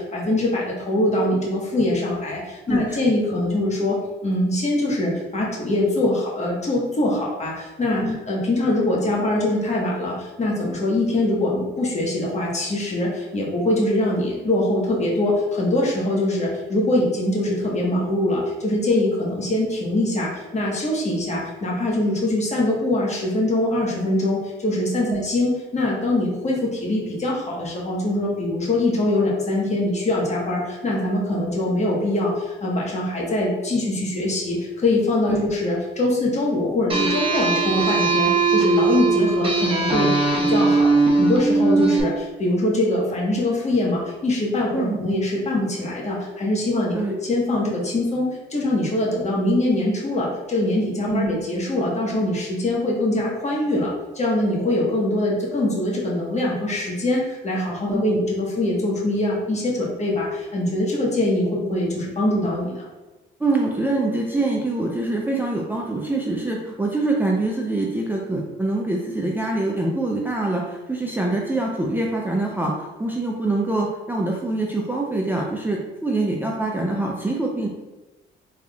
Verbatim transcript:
百分之百的投入到你这个副业上来。那建议可能就是说，嗯，先就是把主业做好，呃，做做好吧。那呃，平常如果加班就是太晚了，那怎么说？一天如果不学习的话，其实也不会就是让你落后特别多。很多时候就是如果已经就是特别忙碌了，就是建议可能先停一下，那休息一下，哪怕就是出去散个步啊，十分钟、二十分钟，就是散散心。那当你恢复体力比较好的时候，就是说，比如说一周有两三天你需要加班，那咱们可能就没有必要呃晚上还在继续去学习，可以放到就是周四周五或者是周末抽个半天，就是劳逸结合可能会比较好。很多时候就是比如说这个反正这个副业嘛，一时半会儿可能也是办不起来的，还是希望你先放这个轻松。就像你说的，等到明年年初了，这个年底加班也结束了，到时候你时间会更加宽裕了，这样呢你会有更多的更足的这个能量和时间来好好的为你这个副业做出一样一些准备吧。你觉得这个建议会不会就是帮助到你呢？嗯，我觉得你的建议对我就是非常有帮助，确实是我就是感觉自己这个可可能给自己的压力有点过于大了，就是想着既要主业发展的好，同时又不能够让我的副业去荒废掉，就是副业也要发展的好，齐头并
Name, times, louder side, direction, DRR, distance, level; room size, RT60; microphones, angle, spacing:
voice 1, 0.0-62.9, left 1 dB, 35° left, -3 dB, 1.2 m, -23 dB
sound 1, 36.9-42.0, right 3 dB, 25° right, 0.8 m, -19 dB
voice 2, 63.4-77.7, right 2 dB, 10° right, -2 dB, 0.4 m, -24 dB
3.5 x 3.4 x 2.3 m, 1.1 s
cardioid pair, 90°, 20 cm